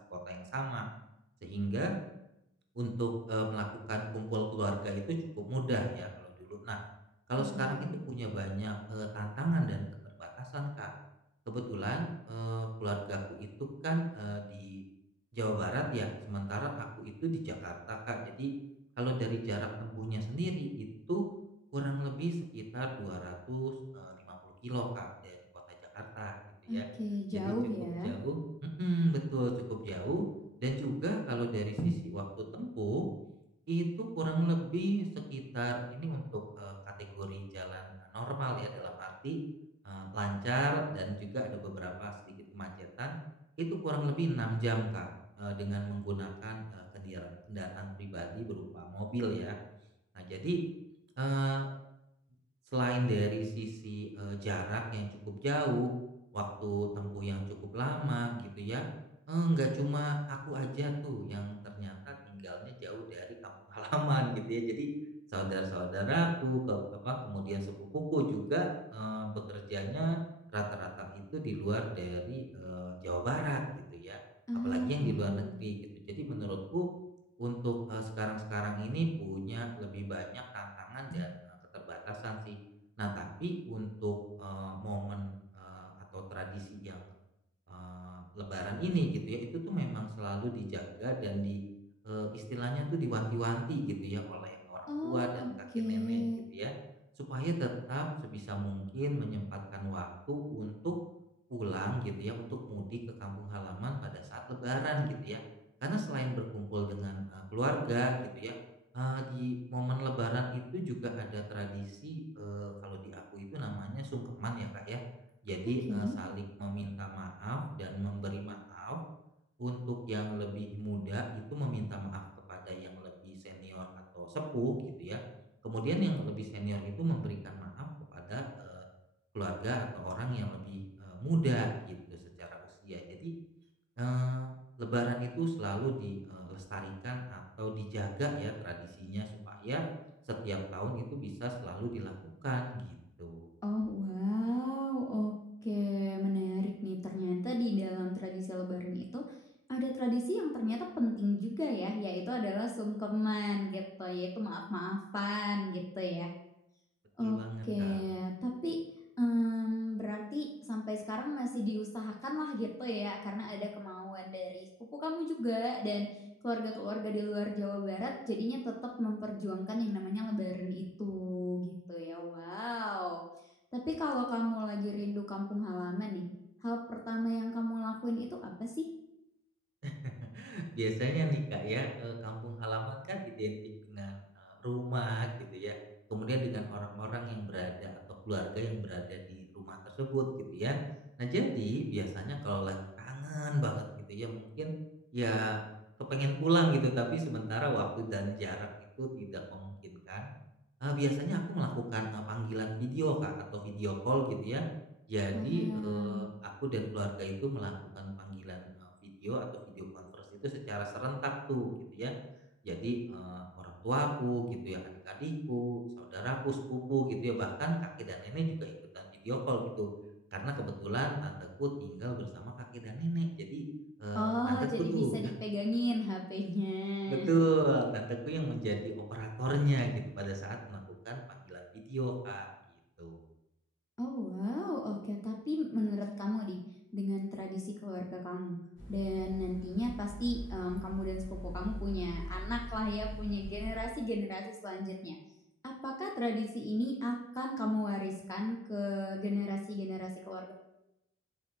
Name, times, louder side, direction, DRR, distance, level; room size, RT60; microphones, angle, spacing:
voice 1, 0.1-0.8 1.4-1.9 2.8-6.8 7.3-9.9 10.2-10.9 11.5-13.5 13.8-14.8 15.3-18.5 19.0-21.2 21.7-25.4 25.9-26.4 26.6-26.9 27.3-27.5 28.0-30.2 30.6-31.8 32.0-32.2 32.6-33.0 33.7-36.8 37.1-39.4 39.8-43.1 43.6-45.1 45.4-49.6 50.1-50.6 51.2-51.7 52.7-55.9 56.3-57.4 57.7-58.9 59.3-64.9 65.3-66.8 67.0-70.2 70.5-73.6 73.9-74.2 74.6-75.8 76.1-76.9 77.4-81.3 81.7-82.6 83.0-87.1 87.7-91.6 92.0-96.2 96.5-96.7 97.3-100.9 101.5-105.4 105.8-108.5 108.9-115.0 115.4-119.0 119.6-122.2 122.5-124.3 124.5-125.2 125.6-128.8 129.3-132.0 132.4-133.3 134.0-139.8 140.4-142.1 142.4-143.5 157.2-158.0 179.8-185.7 186.1-188.0 188.3-190.3 190.5-190.8 191.2-194.7 195.1-195.6 196.1-198.7 199.0-200.3 200.8-204.6 205.1-210.1 210.4-212.1 212.6-219.9 220.3-223.6 224.0-224.6 224.9-225.2 227.1-230.8 231.0-232.5 233.0-233.2, right 1 dB, 50° right, 4 dB, 0.5 m, -35 dB
voice 2, 7.4-8.0 26.7-28.1 31.8-31.9 74.5-75.6 81.1-81.2 94.9-95.5 95.7-96.4 115.9-116.1 143.6-145.3 145.6-149.2 149.7-156.3 157.2-158.8 159.2-166.1 166.4-173.2 173.7-176.2 176.6-178.9 205.3-206.2 224.1-227.3 234.0-236.6 236.9-238.6 238.9-245.2 245.6-250.5, left 1 dB, 15° left, 1 dB, 0.4 m, -35 dB
sound 1, 238.8-243.8, equal, 55° left, 1.0 m, -42 dB
4.1 x 3.4 x 3.4 m, 0.84 s
head